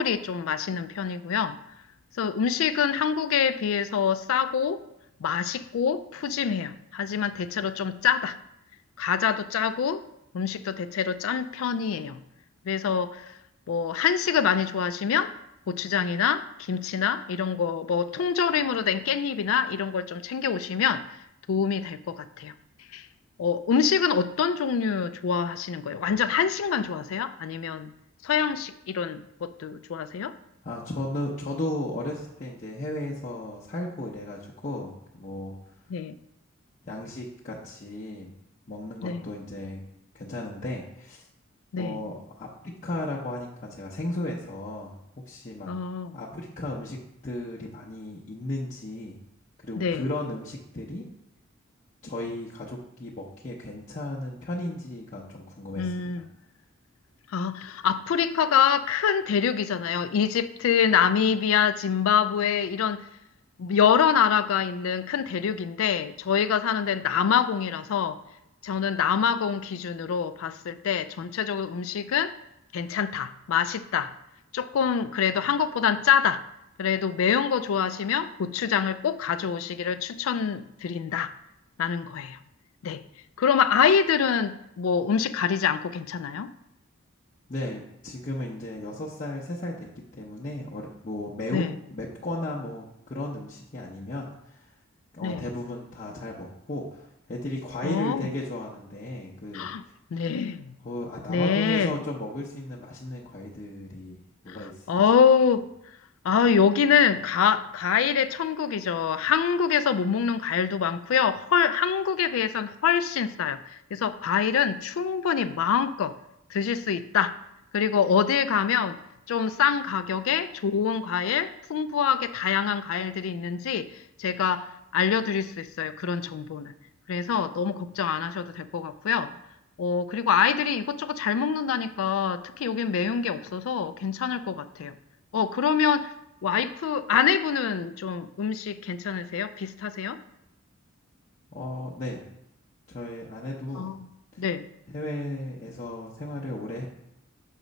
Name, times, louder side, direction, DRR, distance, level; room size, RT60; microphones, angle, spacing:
voice 1, 0.0-1.6 2.2-4.8 5.2-8.4 9.0-10.0 10.3-12.2 12.7-13.3 13.7-15.3 15.7-21.0 21.5-22.5 22.9-23.1 23.4-27.9 28.2-30.3 35.9-36.2 39.0-39.2 41.7-42.0 45.7-46.2 49.8-50.1 55.8-56.3 57.3-63.0 63.6-68.2 68.6-72.3 72.7-74.1 74.5-76.4 76.8-81.3 81.8-82.4 82.8-83.0 83.4-86.5 91.5-91.8 95.2-95.5 97.8-98.3 99.5-99.8 100.1-100.7 101.3-102.0 104.5-104.6 104.9-105.7 106.2-116.1 116.5-117.4 117.7-119.0 119.3-123.9 124.2-124.7 124.9-126.7 127.1-129.3 129.8-134.9 135.3-136.1 136.4-140.2 143.7-144.1 144.4-144.7, left 7 dB, 80° left, 13 dB, 0.3 m, -25 dB
voice 2, 30.6-35.6 36.8-38.3 38.7-39.8 40.1-41.2 41.8-45.0 45.3-45.7 46.1-47.0 47.2-49.2 49.6-51.0 52.0-56.2 87.5-89.9 90.1-91.7 91.9-94.7 95.1-99.7 100.8-104.9 141.5-142.2 142.9-143.9 144.3-144.4 144.9-146.9, left 1 dB, 35° left, -6 dB, 0.6 m, -35 dB
6.5 x 3.0 x 5.1 m, 0.82 s
head